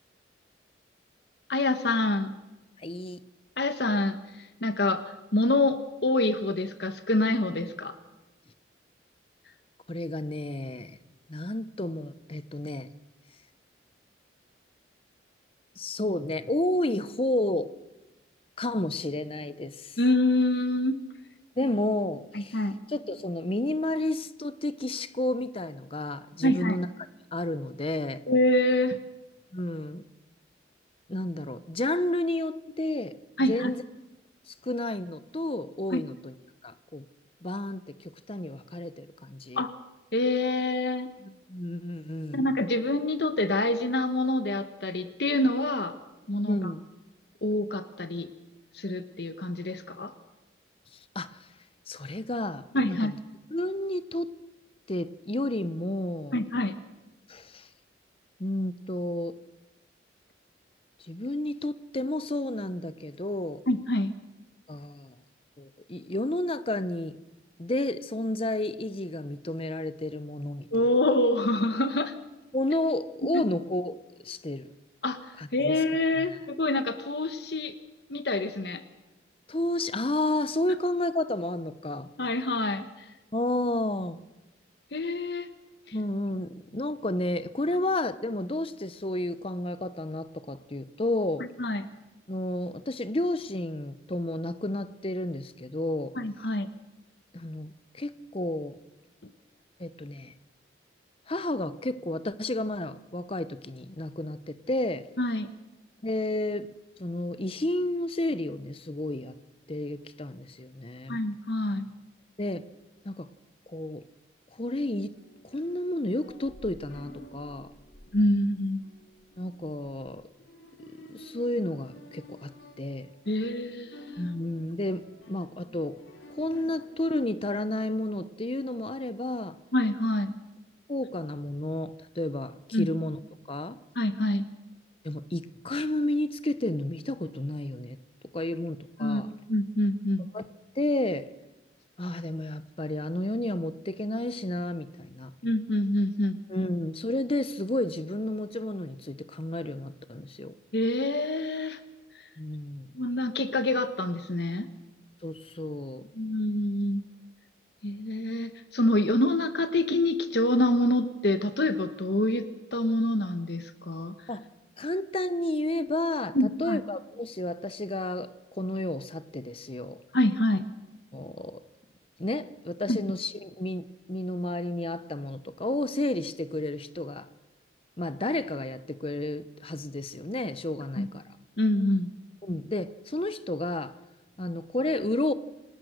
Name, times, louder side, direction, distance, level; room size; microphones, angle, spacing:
voice 1, 1.5-2.3 3.6-4.2 4.6-5.0 5.3-8.0 20.0-21.0 22.3-22.8 26.4-26.8 28.3-29.0 33.4-33.7 35.9-36.0 39.6-39.7 40.1-41.1 42.3-45.9 46.3-46.7 47.4-48.3 48.7-50.1 52.7-53.1 56.3-56.7 63.7-64.1 70.7-72.1 73.3-73.4 75.0-77.7 78.1-78.8 82.2-82.9 84.9-85.5 91.6-91.9 96.2-96.7 105.2-105.5 111.1-111.9 118.1-118.8 123.3-124.0 129.7-130.3 132.7-132.9 134.0-134.5 139.0-139.2 139.5-140.3 145.4-146.4 150.7-151.8 152.9-154.7 156.1-157.0 157.8-162.4 162.7-164.1 166.3-166.8 170.1-170.6 172.9-173.0 181.0-181.1 181.6-182.1, left 1 dB, 60° left, 1.2 m, -26 dB
voice 2, 2.8-3.2 9.9-11.0 11.3-12.9 15.8-17.7 18.6-20.0 21.6-26.9 27.3-28.2 29.5-30.0 31.1-33.8 34.5-36.3 36.6-37.0 37.4-39.6 41.2-42.4 46.4-46.8 51.1-51.5 51.9-53.1 53.5-54.3 54.9-56.4 57.3-57.7 58.4-59.4 61.0-63.6 64.7-65.2 65.6-67.1 67.6-70.7 72.5-74.7 75.4-75.8 76.3-76.4 79.5-82.1 83.3-84.2 85.9-91.5 92.3-96.1 97.3-98.7 99.8-100.3 101.3-105.1 106.0-106.7 107.0-109.3 109.7-111.2 112.4-112.6 113.0-113.3 113.7-114.0 114.6-115.1 115.4-117.7 119.4-120.3 121.1-123.1 124.2-126.0 126.3-129.6 130.9-133.2 133.5-133.8 135.0-138.0 138.3-139.3 140.3-140.5 140.7-141.3 142.0-145.3 146.5-150.5 152.4-152.9 155.2-156.0 164.3-164.4 164.8-170.0 171.1-171.6 172.2-177.3 178.0-181.2 182.4-184.0 184.4-185.3, left 1 dB, 30° left, 0.9 m, -31 dB
sound 1, 115.0-127.6, left 1 dB, 85° left, 3.5 m, -51 dB
28.0 x 19.0 x 6.6 m
head